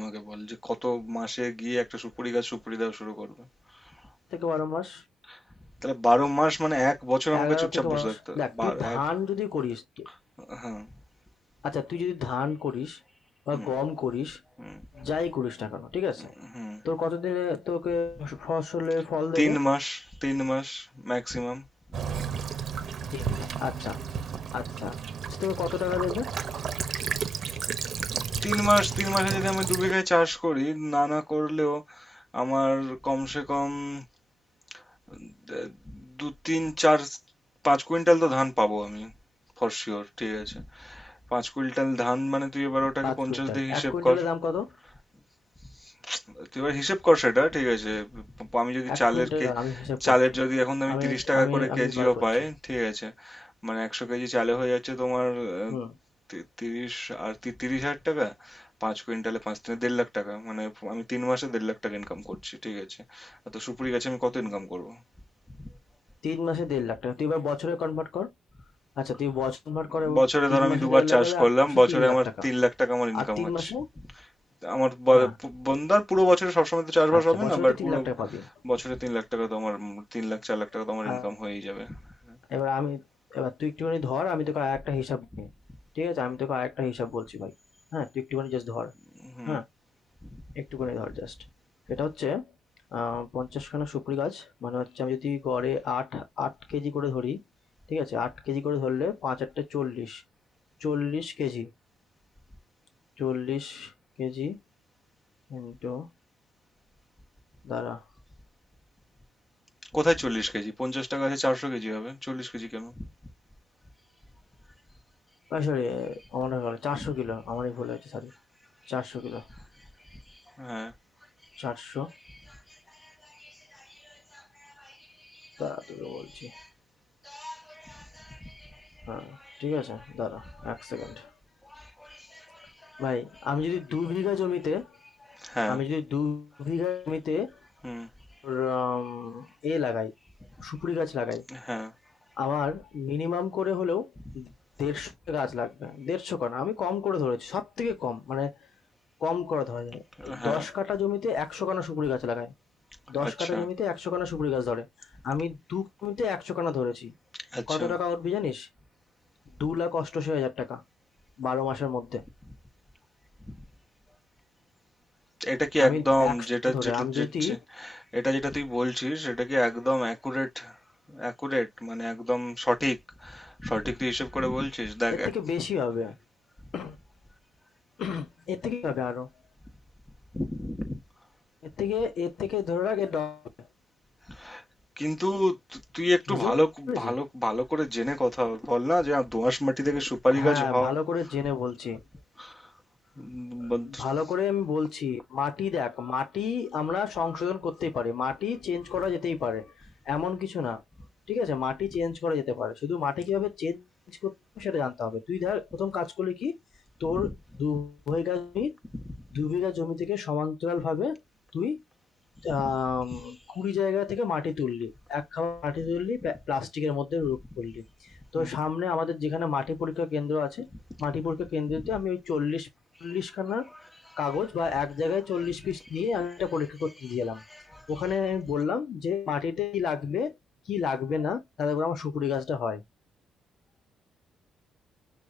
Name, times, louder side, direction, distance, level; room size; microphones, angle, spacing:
voice 1, 0.0-3.5 3.8-3.9 5.3-5.4 5.8-9.0 10.5-10.9 13.5-13.7 14.6-15.1 16.5-16.8 19.3-21.6 21.9-22.0 27.2-27.3 28.1-34.0 34.7-34.8 35.1-37.2 37.6-39.1 39.6-44.2 45.8-55.8 56.3-65.0 65.6-65.7 70.0-73.7 74.6-78.1 78.6-82.0 82.3-82.4 85.3-85.4 89.3-89.6 90.2-90.4 109.9-112.9 119.5-119.6 120.3-120.9 121.5-121.7 122.5-122.6 122.9-125.6 126.3-126.7 127.2-129.6 131.0-131.1 131.6-133.1 135.3-135.8 137.8-138.1 141.5-141.9 150.2-150.6 153.2-153.7 157.5-157.9 165.4-170.8 171.1-175.3 180.3-181.0 184.3-184.6 185.0-190.9 192.4-192.7 193.2-194.0 207.1-207.3 218.3-218.5 227.7-227.9, left 1 dB, 10° left, 1.6 m, -28 dB
voice 2, 4.3-5.0 7.3-10.1 11.6-13.0 13.5-14.4 14.9-16.3 16.8-19.6 23.1-24.0 24.5-25.0 25.3-26.3 43.0-44.7 48.9-50.1 50.9-52.2 55.7-55.9 64.4-64.5 66.2-68.3 69.0-70.2 70.5-71.5 71.9-72.5 73.1-73.9 75.1-75.3 77.1-78.4 81.0-81.3 82.5-83.0 83.3-85.5 85.9-87.5 87.9-88.9 89.5-89.6 90.5-91.3 91.9-92.5 92.9-97.4 97.9-100.2 100.8-101.7 103.2-103.9 104.2-104.6 105.5-106.1 107.6-108.0 115.5-118.3 118.9-119.4 121.6-122.1 125.6-126.5 129.1-131.3 133.0-134.9 135.7-137.5 138.4-140.1 140.6-141.4 142.4-144.5 144.8-148.5 149.2-152.5 153.1-154.9 155.2-157.1 157.7-158.7 159.6-160.8 161.4-162.2 165.8-166.3 166.7-167.6 175.3-176.1 176.7-177.0 178.0-179.3 181.8-183.4 186.3-186.6 186.9-187.1 190.3-192.0 193.6-199.7 200.0-200.8 201.3-203.8 204.2-206.6 207.0-207.3 207.6-208.8 209.3-211.2 211.5-211.8 212.4-220.7 221.0-222.7 223.0-223.7 224.2-227.4 227.9-230.3 230.7-232.8, left 6 dB, 65° left, 1.1 m, -30 dB
Child speech kid speaking / Bird vocalization bird call bird song / Stream, 21.9-29.9, right 6 dB, 55° right, 0.9 m, -32 dB
6.2 x 2.5 x 2.7 m
cardioid pair, 90°, 0 cm